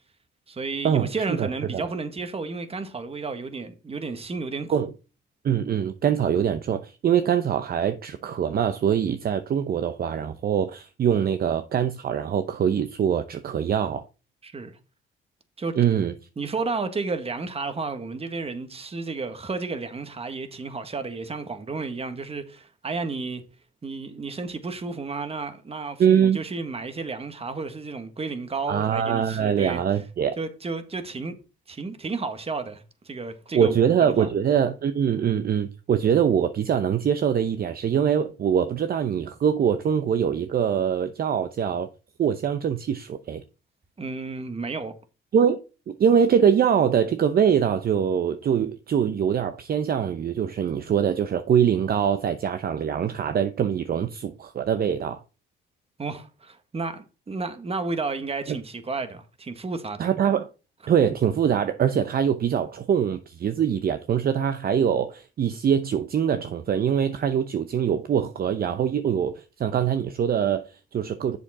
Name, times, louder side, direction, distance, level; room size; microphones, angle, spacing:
voice 1, 0.5-4.7 14.4-14.8 15.6-15.7 16.4-23.4 23.8-29.8 30.4-31.3 31.7-33.7 34.0-34.3 44.0-44.9 56.0-60.1, right 4 dB, 30° right, 1.5 m, -32 dB
voice 2, 1.4-1.9 4.7-4.9 5.4-14.0 15.8-16.1 26.0-26.4 28.7-30.4 33.5-41.9 42.2-43.4 45.3-45.6 45.9-55.2 58.5-58.6 60.0-60.5 60.9-71.4, right 8 dB, 50° right, 0.7 m, -23 dB
7.4 x 6.9 x 4.1 m
cardioid pair, 90°, 20 cm